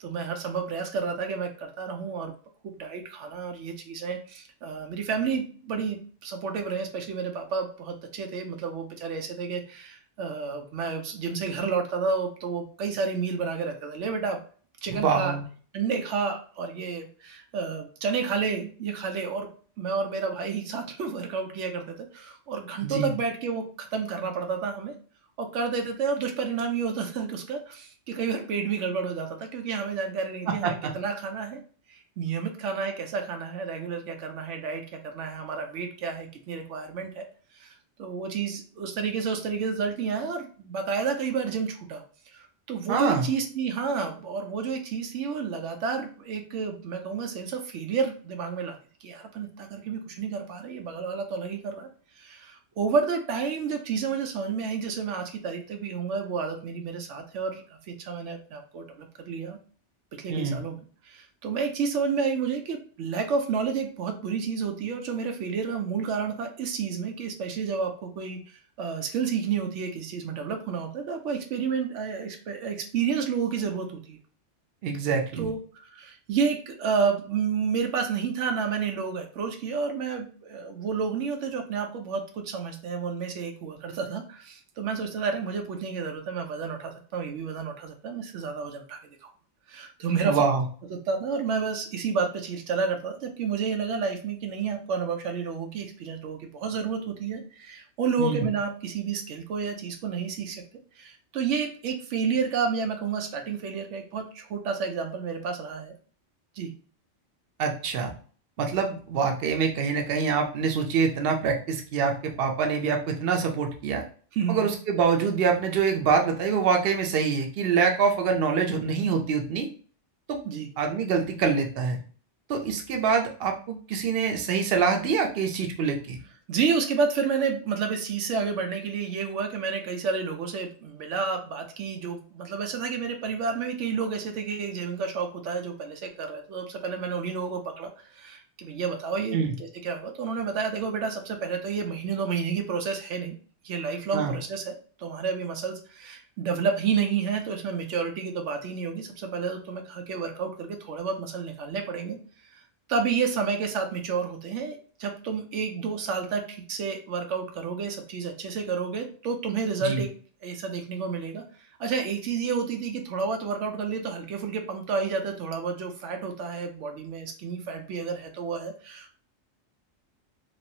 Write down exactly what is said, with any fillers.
तो मैं हर संभव प्रयास कर रहा था कि मैं करता रहूँ और खूब डाइट खाना और ये चीज़ें अ, मेरी फैमिली बड़ी सपोर्टिव रहे, स्पेशली मेरे पापा बहुत अच्छे थे, मतलब वो बेचारे ऐसे थे कि अ, मैं जिम से घर लौटता था वो- तो वो कई सारी मील बना के रखते थे, "ले बेटा चिकन खा, वाह! अंडे खा और ये अ, चने खा ले, ये खा ले" और मैं और मेरा भाई ही साथ में वर्कआउट किया करते थे और घंटों जी। तक बैठ के वो खत्म करना पड़ता था हमें और कर देते थे और दुष्परिणाम ये होता था कि उसका कि कई बार पेट भी गड़बड़ हो जाता था क्योंकि हमें जानकारी नहीं थी हमें कितना खाना है, नियमित खाना है, कैसा खाना है, रेगुलर क्या करना है, डाइट क्या करना है, हमारा वेट क्या है, कितनी रिक्वायरमेंट है। तो वो चीज़ उस तरीके से उस तरीके से रिज़ल्ट नहीं आया और बाकायदा कई बार जिम छूटा। तो वो जो एक हाँ, चीज़ थी हाँ, और वो जो एक चीज़ थी वो लगातार एक मैं कहूँगा सेंस ऑफ फेलियर दिमाग में लाती थी कि यार अपन इतना करके भी कुछ नहीं कर पा रहे, ये बगल वाला तो अलग ही कर रहा है। ओवर द टाइम जब चीज़ें मुझे समझ में आई जैसे मैं आज की तारीख तक भी कहूँगा वो आदत मेरी मेरे साथ है और काफ़ी अच्छा मैंने अपने आप को डेवलप कर लिया पिछले कई हुँ, सालों में। तो मैं एक चीज़ समझ में आई मुझे कि लैक ऑफ नॉलेज एक बहुत बुरी चीज़ होती है और जो मेरे फेलियर का मूल कारण था इस चीज़ में कि स्पेशली जब आपको कोई अ, स्किल सीखनी होती है, किसी चीज़ में डेवलप होना होता है तो आपको एक्सपेरिमेंट अ, एक्सपे एक्सपीरियंस्ड लोगों की ज़रूरत होती है। तो इग्ज़ैक्टली। ये एक अ, मेरे पास नहीं था, ना मैंने लोग अप्रोच किए और मैं अ, वो लोग नहीं होते जो अपने आप को बहुत कुछ समझते हैं, वो उनमें से एक हुआ करता था। तो मैं सोचता था अरे मुझे पूछने की ज़रूरत है, मैं वज़न उठा सकता हूँ, ये भी वज़न उठा सकता है, मैं इससे ज़्यादा वज़न उठा के दिखाऊँगा। तो मेरा वाह! फ़ोकस होता था और मैं बस इसी बात पे चील चला करता था, जबकि मुझे ये लगा लाइफ़ में कि नहीं आपको अनुभवशाली लोगों की, एक्सपीरियंस्ड लोगों की बहुत ज़रूरत होती है। उन लोगों के हुँ, बिना आप किसी भी स्किल को या चीज़ को नहीं सीख सकते। तो ये एक फेलियर का या मैं कहूँगा स्टार्टिंग फेलियर का एक बहुत छोटा-सा एग्ज़ाम्पल मेरे पास रहा है। जी। अच्छा। मतलब वाक़ई में कहीं न कहीं आपने सोचिए इतना प्रैक्टिस किया, आपके पापा ने भी आपको इतना सपोर्ट किया, मगर उसके बावजूद भी आपने जो एक बात बताई वो वाक़ई में सही है कि लैक ऑफ अगर नॉलेज हो नहीं होती उतनी, तो जी। आदमी गलती कर लेता है। तो इसके बाद आपको किसी ने सही सलाह दिया कि इस चीज़ को लेके? जी, उसके बाद फिर मैंने मतलब इस चीज़ से आगे बढ़ने के लिए ये हुआ कि मैंने कई सारे लोगों से मिला, बात की जो मतलब ऐसा था कि मेरे परिवार में भी कई लोग ऐसे थे कि जिम का शौक होता है जो पहले से कर रहे थे। तो सबसे पहले मैंने उन्हीं लोगों को पकड़ा कि भैया बताओ ये हुँ, कैसे क्या होगा? तो उन्होंने बताया देखो बेटा सबसे पहले तो ये महीने दो महीने की प्रोसेस है नहीं, ये लाइफ़ लॉन्ग हाँ, प्रोसेस है। तुम्हारे अभी मसल्स डेवलप ही नहीं है तो इसमें मैच्योरिटी की तो बात ही नहीं होगी। सबसे पहले तो तुम्हें खा के वर्कआउट करके थोड़े बहुत मसल निकालने पड़ेंगे। तब ये समय के साथ मैच्योर होते हैं। जब तुम एक दो साल तक ठीक से वर्कआउट करोगे, सब चीज़ अच्छे से करोगे, तो तुम्हें रिज़ल्ट जी, एक ऐसा देखने को मिलेगा। अच्छा एक चीज़ ये होती थी कि थोड़ा बहुत वर्कआउट कर लिए तो हल्के-फुल्के पम्प तो आ ही जाते हैं, थोड़ा बहुत जो फैट होता है बॉडी में स्किनी फैट भी अगर है तो वो है।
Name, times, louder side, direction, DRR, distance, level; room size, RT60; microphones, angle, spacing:
voice 1, 0.0-2.3 2.6-14.4 14.8-15.4 15.7-19.5 19.8-24.9 25.4-31.6 31.9-37.2 37.6-37.7 38.0-42.0 42.3-48.8 49.0-51.9 52.2-59.6 60.1-68.4 68.8-74.2 75.3-89.0 89.7-90.4 91.1-100.6 101.0-105.9 106.6-106.7 114.3-114.7 120.4-120.7 126.5-143.3 143.6-152.2 152.5-152.6 152.9-160.1 160.4-161.4 161.8-169.1, right 5 dB, 85° right, 4 dB, 0.9 m, -30 dB
voice 2, 14.9-15.4 22.8-23.1 30.5-30.9 42.9-43.3 60.3-60.6 74.8-75.5 90.2-90.6 98.2-98.5 107.6-108.1 108.6-114.0 114.5-119.7 120.3-120.4 120.8-122.0 122.5-126.2 139.3-139.5 144.1-144.4 159.8-160.0, right 5 dB, 60° right, 3 dB, 0.8 m, -25 dB
3.2 x 2.5 x 2.7 m, 0.43 s
omnidirectional pair, 1.2 m